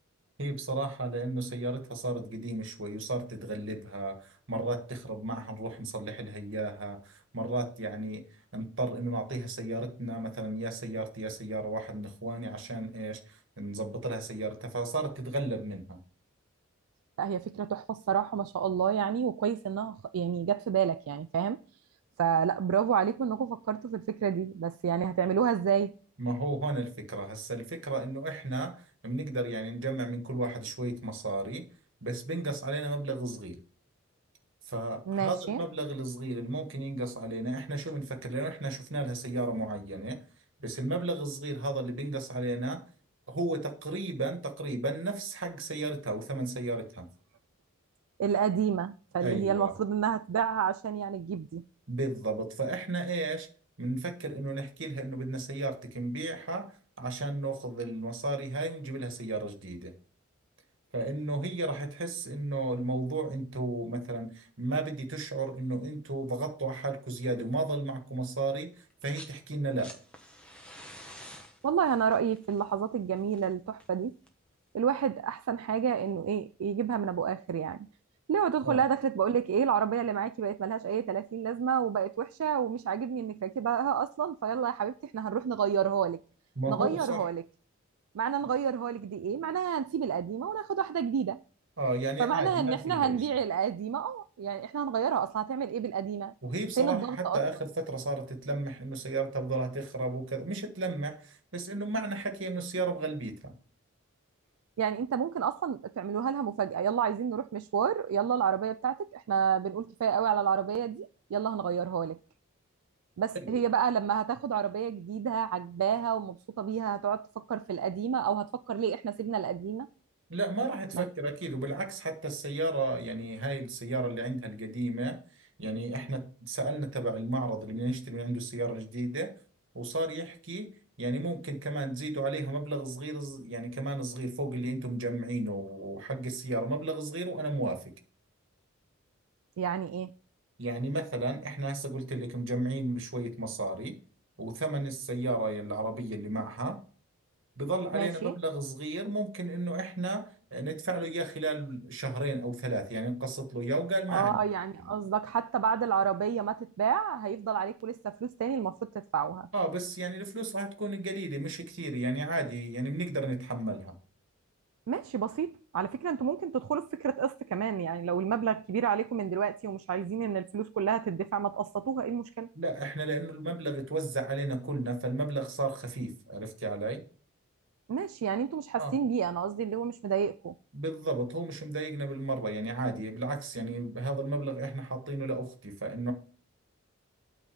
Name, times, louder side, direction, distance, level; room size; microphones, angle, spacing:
voice 1, 0.4-8.2 8.5-16.0 26.2-31.7 32.0-33.6 34.7-40.2 40.6-42.8 43.3-47.1 49.2-49.7 51.9-53.5 53.8-56.7 57.0-59.9 60.9-68.7 69.0-70.0 78.6-78.8 86.5-87.2 91.8-93.2 96.4-103.5 113.4-113.5 120.3-129.3 129.7-130.7 131.0-137.8 140.6-144.0 144.4-146.8 147.6-154.4 159.5-163.9 172.5-177.0 178.8-178.9 180.7-186.1, right 2 dB, 65° right, 1.5 m, -33 dB
voice 2, 17.2-21.6 22.2-25.9 35.1-35.6 48.2-51.6 71.6-74.2 74.7-77.9 78.3-86.2 86.7-87.4 88.1-91.4 92.2-96.3 96.8-97.4 104.8-112.2 113.2-119.9 120.9-121.1 139.6-140.1 147.9-148.3 154.1-159.5 164.9-172.5 177.9-180.5, right 8 dB, 90° right, 0.3 m, -29 dB
sound 1, 68.9-69.4 69.6-74.5 75.8-75.9, equal, 5° left, 1.0 m, -50 dB
8.8 x 3.9 x 7.1 m
head